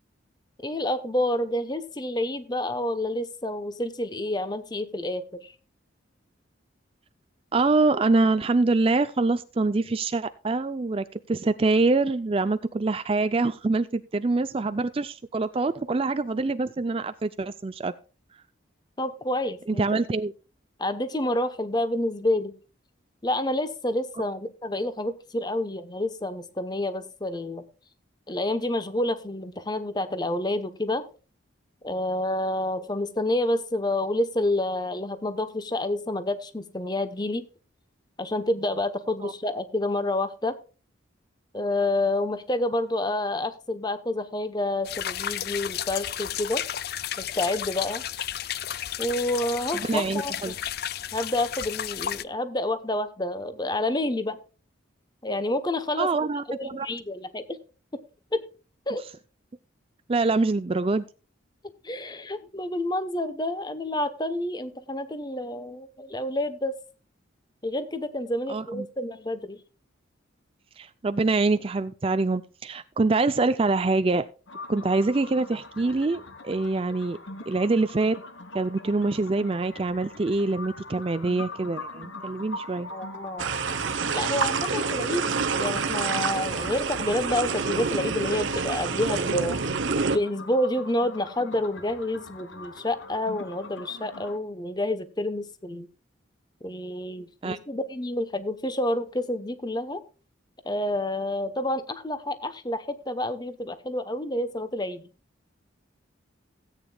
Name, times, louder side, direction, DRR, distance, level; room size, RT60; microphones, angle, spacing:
voice 1, 0.6-5.5 19.0-20.0 20.8-22.5 23.2-27.6 28.3-31.0 31.8-37.4 38.2-40.6 41.5-46.6 47.2-48.0 49.0-50.6 51.1-54.4 55.2-56.1 56.5-57.6 57.9-58.0 58.3-58.4 58.9-59.0 61.8-66.7 67.6-69.6 82.9-83.5 84.1-89.6 90.1-95.9 96.6-100.0 100.6-105.1, left 1 dB, 20° left, 11 dB, 0.8 m, -29 dB
voice 2, 7.5-17.9 19.7-20.3 39.2-39.3 49.7-50.5 56.0-56.9 60.1-61.0 68.5-68.9 70.8-74.3 74.7-77.2 77.5-78.2 78.5-82.9 97.4-97.6, right 3 dB, 30° right, 11 dB, 0.4 m, -25 dB
sound 1, 44.8-52.2, left 10 dB, 50° left, 0.4 m, -33 dB
sound 2, 74.5-94.4, left 2 dB, 70° left, 1.2 m, -42 dB
sound 3, 83.4-90.2, right 5 dB, 75° right, 0.9 m, -27 dB
17.0 x 9.0 x 2.3 m, 0.35 s
head